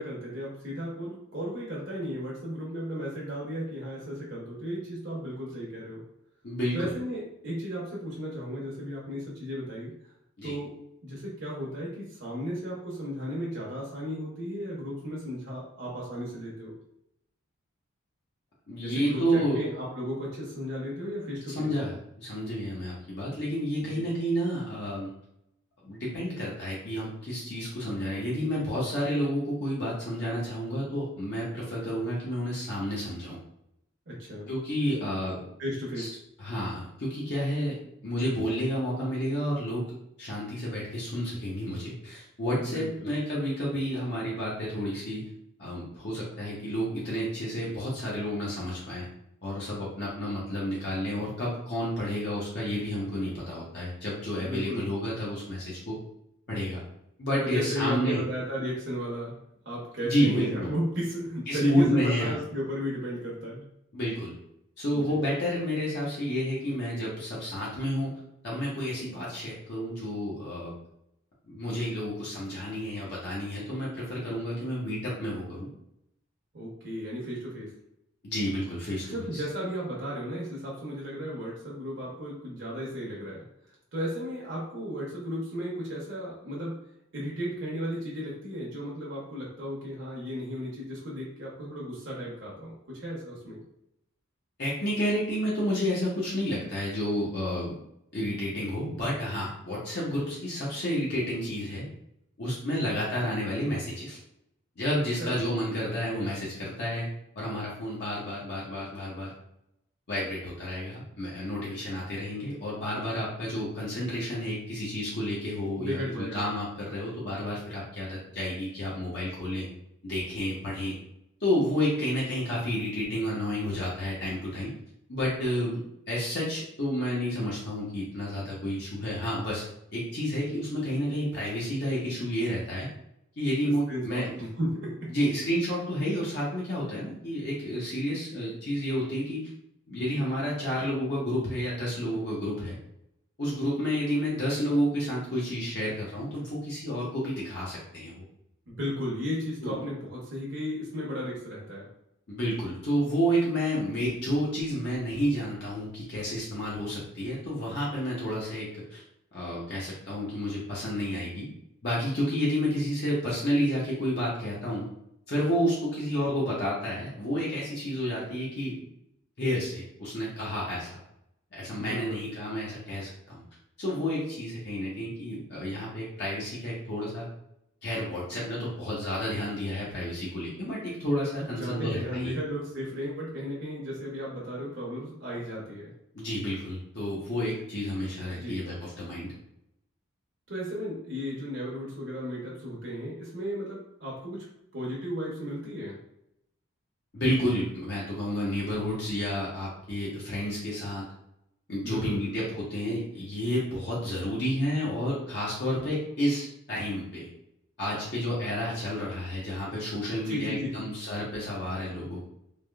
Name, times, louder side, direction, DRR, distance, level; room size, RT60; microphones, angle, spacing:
voice 1, 0.0-6.0 6.7-9.9 10.4-10.7 11.0-16.7 18.8-21.7 23.8-24.1 34.1-34.5 35.6-36.1 42.6-43.1 54.4-54.8 57.4-59.3 59.7-63.7 64.9-65.2 76.5-77.7 79.1-83.4 83.9-86.7 87.1-93.6 105.2-105.4 115.7-116.5 133.6-135.1 148.7-151.9 171.8-172.2 181.4-185.9 188.3-188.6 190.5-194.4 194.7-196.0 201.8-202.3 210.2-210.9, equal, 55° right, -5 dB, 0.8 m, -34 dB
voice 2, 6.4-6.9 10.4-10.6 18.7-19.6 21.5-25.1 25.8-33.4 34.5-35.4 36.0-36.1 36.4-37.8 38.0-39.9 40.2-45.3 45.6-49.0 49.4-56.0 56.5-56.8 57.2-58.2 60.1-60.7 61.5-62.4 63.9-64.3 64.8-68.2 68.4-70.7 71.5-75.7 78.2-79.1 94.6-97.7 98.1-101.9 102.4-104.2 104.8-107.1 107.4-109.3 110.1-119.7 120.0-121.0 121.4-124.7 125.1-129.6 129.9-132.9 133.4-134.3 135.1-139.4 139.9-142.8 143.4-148.2 149.6-149.8 152.3-159.0 159.3-161.5 161.8-164.9 165.3-168.9 169.4-171.0 171.5-173.4 173.8-177.3 177.8-182.3 186.1-189.3 197.1-201.1 201.7-207.3 207.8-212.2, equal, 50° left, -5 dB, 0.7 m, -30 dB
3.4 x 2.5 x 2.3 m, 0.78 s
head